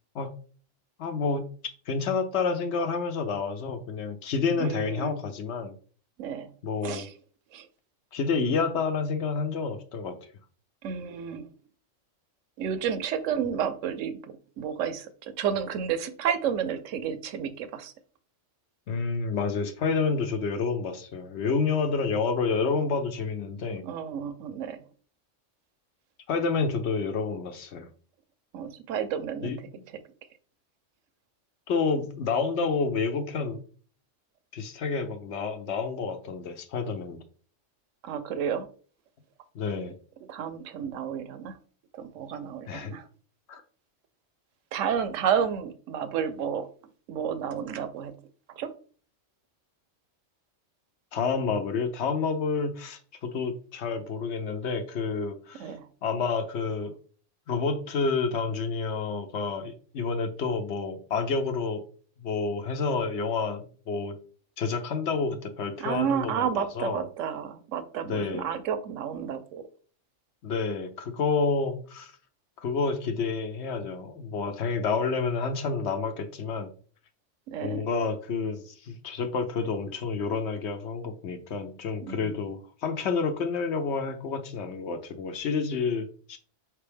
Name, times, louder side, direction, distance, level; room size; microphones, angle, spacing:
voice 1, 1.0-1.4 1.9-5.8 6.6-7.1 8.1-10.2 18.9-23.8 26.3-27.9 29.4-29.6 31.7-33.6 34.5-37.2 39.5-39.9 42.7-42.9 43.5-43.6 51.1-55.6 56.0-57.0 57.5-61.8 62.2-64.2 64.6-67.0 68.1-68.5 70.4-72.1 72.6-76.7 77.6-86.4, left 4 dB, 65° left, 0.9 m, -29 dB
voice 2, 4.6-5.2 6.2-6.5 6.8-7.1 7.5-7.7 10.8-11.5 12.6-17.9 23.8-24.8 28.5-29.6 38.0-38.7 40.2-41.6 41.9-43.0 44.7-46.7 47.1-48.2 48.6-48.7 55.6-55.9 65.8-69.6 77.5-77.9 82.0-82.4, right 8 dB, 80° right, 0.9 m, -31 dB
4.5 x 3.4 x 3.4 m
omnidirectional pair, 1.3 m